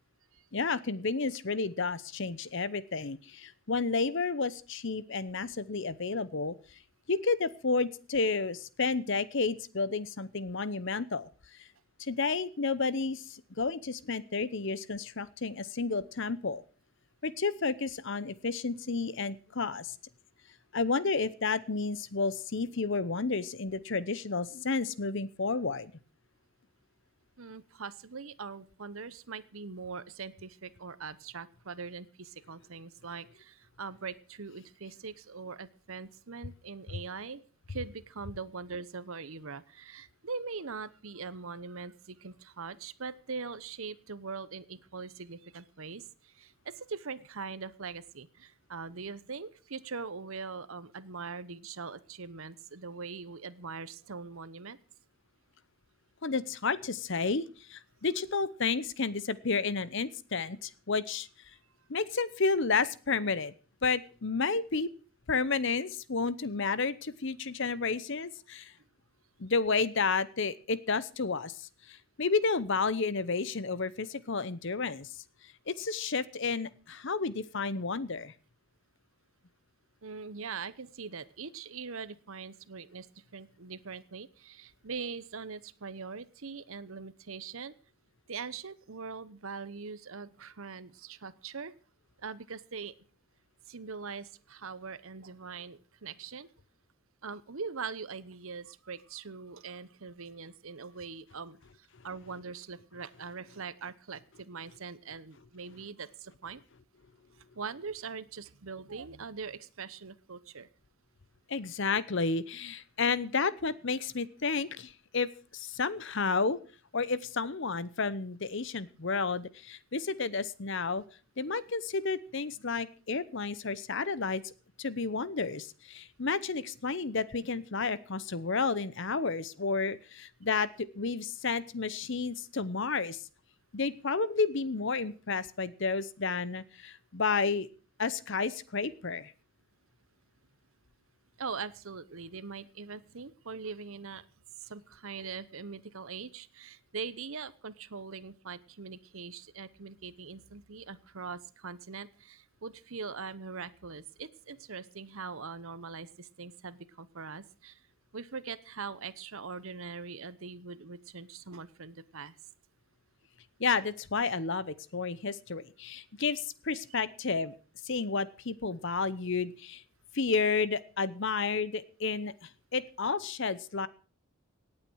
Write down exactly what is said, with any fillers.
Yeah, convenience really does change everything. When labor was cheap and massively available, you could afford to spend decades building something monumental. Today, nobody's going to spend thirty years constructing a single temple. We're too focused on efficiency and cost. I wonder if that means we'll see fewer wonders in the traditional sense moving forward. Hmm, possibly, our wonders might be more scientific or abstract rather than physical things like a breakthrough in physics or advancement in A I could become the wonders of our era. They may not be a monuments you can touch, but they'll shape the world in equally significant ways. It's a different kind of legacy. Uh, do you think future will um, admire digital achievements the way we admire stone monuments? Well, that's hard to say. Digital things can disappear in an instant, which makes them feel less permanent. But maybe permanence won't matter to future generations the way that it it does to us. Maybe they'll value innovation over physical endurance. It's a shift in how we define wonder. Mm, yeah, I can see that each era defines greatness different, differently based on its priority and limitation. The ancient world values a grand structure uh, because they symbolize power and divine connection. Um, we value ideas, breakthrough, and convenience in a way um, our wonders reflect, uh, reflect our collective mindset, and maybe that's the point. Wonders aren't just building, uh, they're expression of culture. Exactly. And that what makes me think if somehow or if someone from the ancient world visited us now, they might consider things like airplanes or satellites to be wonders. Imagine explaining that we can fly across the world in hours or that we've sent machines to Mars. They'd probably be more impressed by those than by a skyscraper. Oh, absolutely. They might even think we're living in a some kind of a mythical age. The idea of controlling flight communication, uh, communicating instantly across continent, would feel uh, miraculous. It's interesting how uh, normalized these things have become for us. We forget how extraordinary uh, they would return to someone from the past. Yeah, that's why I love exploring history. It gives perspective, seeing what people valued, feared, admired, in it all sheds light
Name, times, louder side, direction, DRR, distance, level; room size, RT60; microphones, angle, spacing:
voice 1, 0.5-6.5 7.1-11.3 11.6-11.7 12.0-16.6 17.2-19.9 20.7-25.9 56.2-61.3 61.9-63.5 63.8-64.9 65.3-68.7 69.4-75.1 75.7-78.3 111.5-116.6 116.9-121.0 121.4-124.5 124.8-133.2 133.7-137.7 138.0-139.3 163.6-167.6 167.8-169.8 170.1-173.9, left 4 dB, 55° left, 18 dB, 0.8 m, -31 dB
voice 2, 27.4-37.4 37.7-54.8 80.0-83.1 83.3-87.7 88.3-91.7 92.2-92.9 93.7-96.5 97.2-106.6 107.5-110.7 141.4-144.3 144.6-157.8 158.1-162.4, right 5 dB, 70° right, 16 dB, 0.9 m, -42 dB
18.0 x 8.7 x 6.3 m, 0.38 s
head